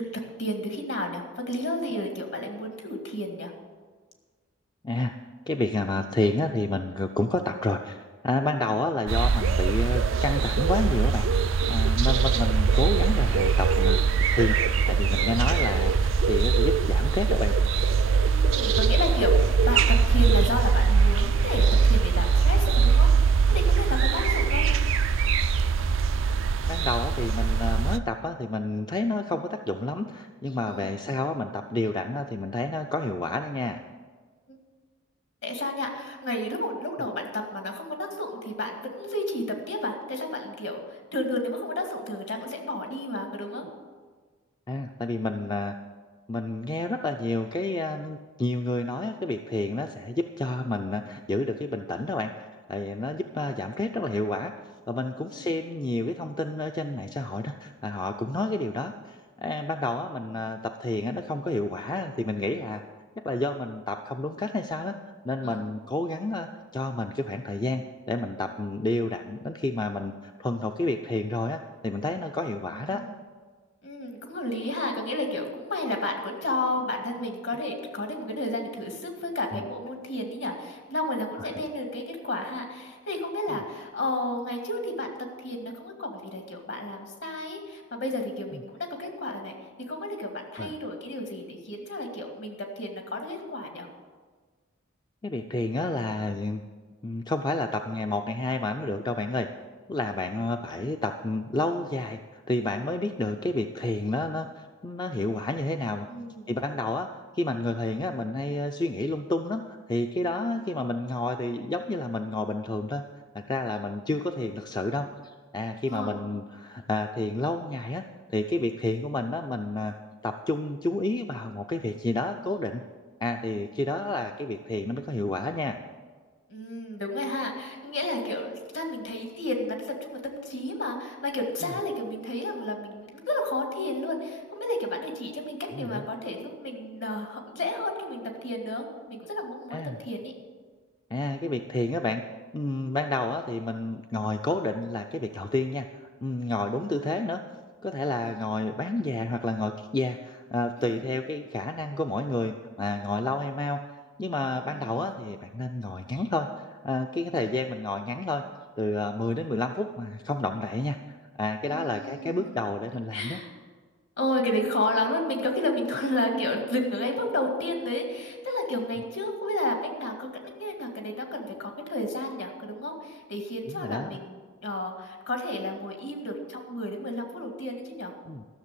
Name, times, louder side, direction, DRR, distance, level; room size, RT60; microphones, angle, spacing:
voice 1, 0.1-3.5 11.7-11.8 18.2-24.7 30.6-30.9 34.5-34.6 35.4-43.6 55.3-55.5 65.4-65.6 72.7-73.2 73.8-89.5 89.9-93.9 106.1-106.5 115.9-116.2 126.5-140.3 146.6-146.8 148.2-148.3 150.8-151.0 154.7-155.1 157.3-157.4 161.7-162.6 163.1-163.5 164.2-178.1, left 1 dB, 65° left, 4 dB, 2.2 m, -32 dB
voice 2, 4.8-5.2 5.5-8.0 8.2-11.3 11.7-14.0 14.3-17.6 26.7-33.8 44.7-45.7 46.3-54.5 54.9-62.8 63.2-65.0 65.2-73.1 79.5-79.6 81.4-81.5 83.5-83.6 88.5-88.6 90.6-90.8 95.2-96.6 97.0-99.5 99.9-106.1 106.5-113.0 113.3-119.9 120.2-122.8 123.2-125.8 131.6-131.7 135.7-136.1 139.7-140.0 141.1-142.2 142.5-147.4 147.8-153.8 154.2-158.5 158.8-163.4 173.7-174.2 178.3-178.5, left 2 dB, 20° left, 6 dB, 0.4 m, -30 dB
sound 1, 9.1-28.0, right 5 dB, 80° right, 0.4 m, -22 dB
13.5 x 6.8 x 8.3 m, 1.5 s
head